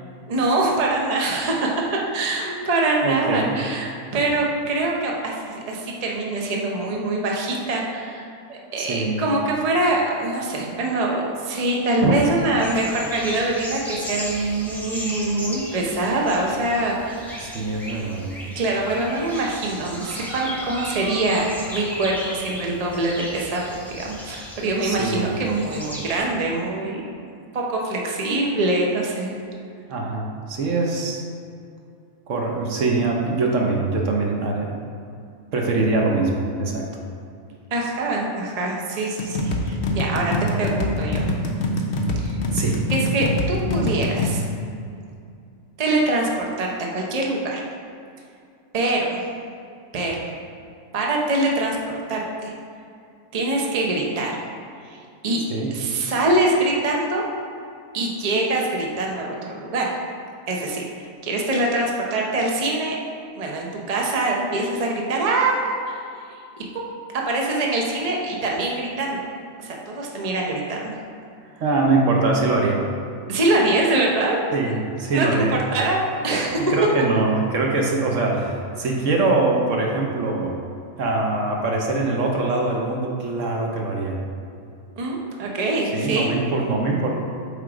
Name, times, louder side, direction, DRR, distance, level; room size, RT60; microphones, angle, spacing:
voice 1, 0.3-17.5 18.5-23.6 23.9-27.2 27.5-29.3 37.7-41.2 42.2-42.4 42.9-44.5 45.8-47.7 48.7-49.2 49.9-50.2 50.9-52.5 53.3-54.3 54.8-55.4 55.7-57.2 57.9-59.9 60.5-63.0 63.4-66.0 66.6-66.7 67.3-69.2 69.6-70.9 73.3-74.4 75.1-76.0 76.2-76.7 85.0-86.3, right 2 dB, 35° right, -1 dB, 0.8 m, -24 dB
voice 2, 3.0-3.6 8.8-9.3 17.4-18.3 24.8-25.3 29.9-31.2 32.3-34.8 35.5-36.8 42.5-42.8 55.5-55.7 71.6-72.8 74.5-75.6 76.6-80.5 81.0-84.2 85.9-87.2, right 3 dB, 65° right, 0 dB, 1.2 m, -23 dB
sound 1, 12.6-26.2, equal, ahead, 1.0 m, -35 dB
sound 2, 39.2-44.3, left 1 dB, 50° left, 0.8 m, -24 dB
8.3 x 3.6 x 4.8 m, 2.5 s
omnidirectional pair, 1.4 m